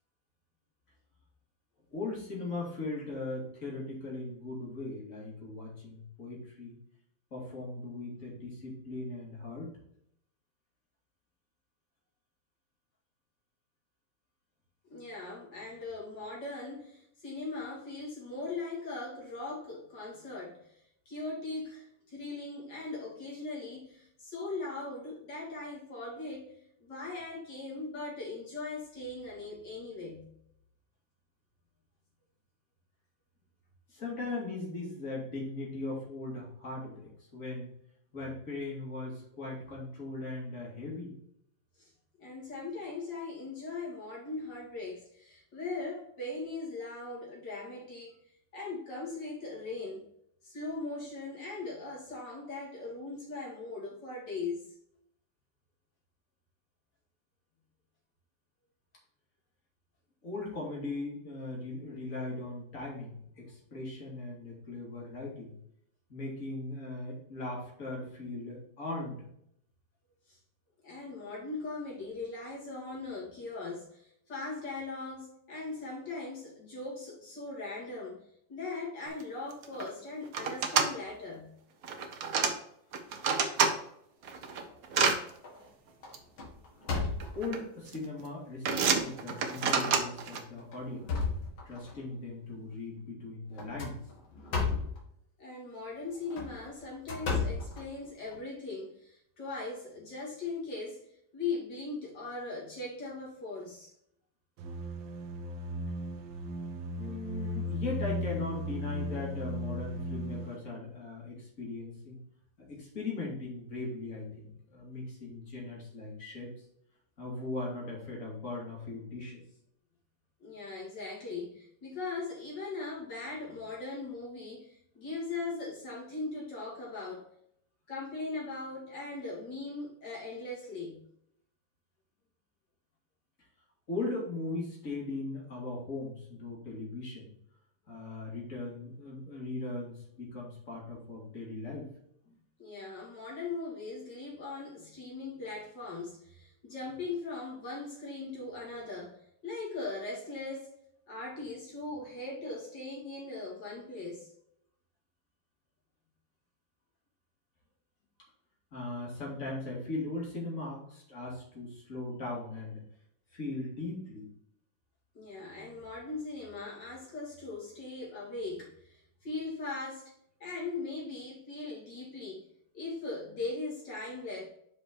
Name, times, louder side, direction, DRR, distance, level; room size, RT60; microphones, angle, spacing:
voice 1, 1.9-6.8 7.3-9.7 33.9-37.7 38.1-41.1 60.2-65.6 66.1-69.2 87.3-91.1 91.6-94.0 107.0-112.2 112.7-116.5 117.2-119.4 133.9-137.3 137.9-141.9 158.7-162.8 163.3-164.3, left 2 dB, 45° left, -3 dB, 2.9 m, -39 dB
voice 2, 14.9-20.7 21.1-26.5 26.8-30.3 41.8-41.9 42.2-48.1 48.5-50.0 50.4-54.6 70.3-70.4 70.8-78.2 78.5-81.6 95.4-101.1 101.3-103.9 120.4-127.3 127.9-131.0 142.3-150.8 151.1-154.3 165.1-170.1 170.4-172.4 172.7-174.5, left 3 dB, 65° left, -4 dB, 3.4 m, -39 dB
sound 1, 79.2-79.3 79.5-79.9 80.3-80.9 81.8-82.5 82.9-83.7 84.2-85.2 86.1-86.2 87.2-87.6 87.9-88.2 88.7-90.4, right 5 dB, 55° right, 1.2 m, -28 dB
sound 2, 84.4-85.0 85.4-85.7 86.0-87.6 88.3-88.4 88.9-89.0 89.9-90.1 90.6-92.0 93.6-95.0 96.1-98.4, left 4 dB, 85° left, 2.4 m, -34 dB
sound 3, 104.6-110.6, left 1 dB, 70° right, 1.5 m, -36 dB
6.1 x 5.0 x 4.5 m, 0.72 s
omnidirectional pair, 2.1 m